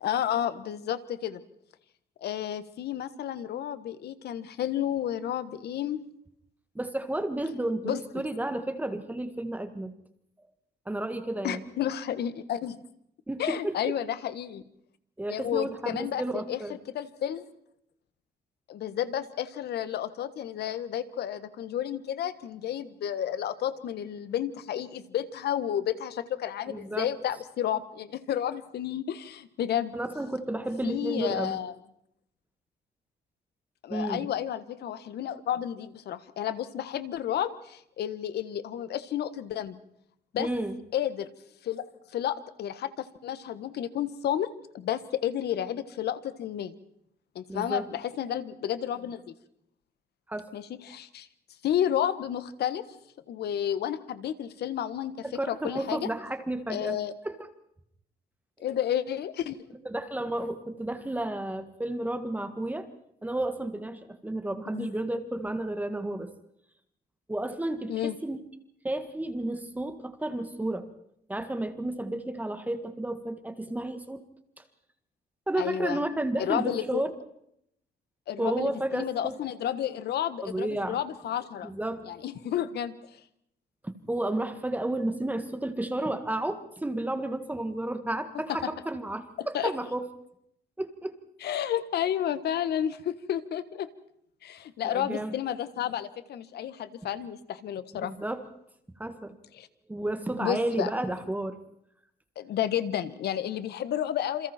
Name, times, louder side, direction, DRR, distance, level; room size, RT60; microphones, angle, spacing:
voice 1, 0.0-1.4 2.2-6.0 7.8-8.3 11.4-12.8 13.4-14.6 15.3-16.6 16.9-17.5 18.7-29.9 30.8-31.7 33.8-39.8 40.3-40.5 40.9-41.3 41.6-41.9 42.1-46.7 47.3-49.3 50.5-51.3 51.6-52.8 53.3-56.1 56.7-57.1 58.6-59.7 64.7-64.9 67.9-68.1 75.6-76.0 76.4-77.0 78.3-81.7 82.1-83.2 88.3-88.7 89.4-89.7 91.4-93.9 94.4-98.1 99.5-99.7 100.4-100.9 102.3-104.5, left 10 dB, 80° left, 13 dB, 1.6 m, -31 dB
voice 2, 6.7-9.9 10.8-11.6 13.3-13.7 15.2-16.7 26.7-27.1 29.9-31.6 33.9-34.3 40.4-40.7 47.5-47.8 50.3-50.5 55.2-57.0 57.2-57.3 59.8-62.9 63.2-66.3 67.3-68.4 68.8-70.9 71.3-74.3 74.6-74.7 75.5-77.1 78.4-79.3 80.4-81.0 81.6-82.1 83.8-90.1 90.8-91.1 94.8-95.3 97.9-98.4 99.0-99.3 99.9-101.6, right 1 dB, 10° right, 9 dB, 1.7 m, -32 dB
28.0 x 28.0 x 4.5 m, 0.73 s
cardioid pair, 145°, 17 cm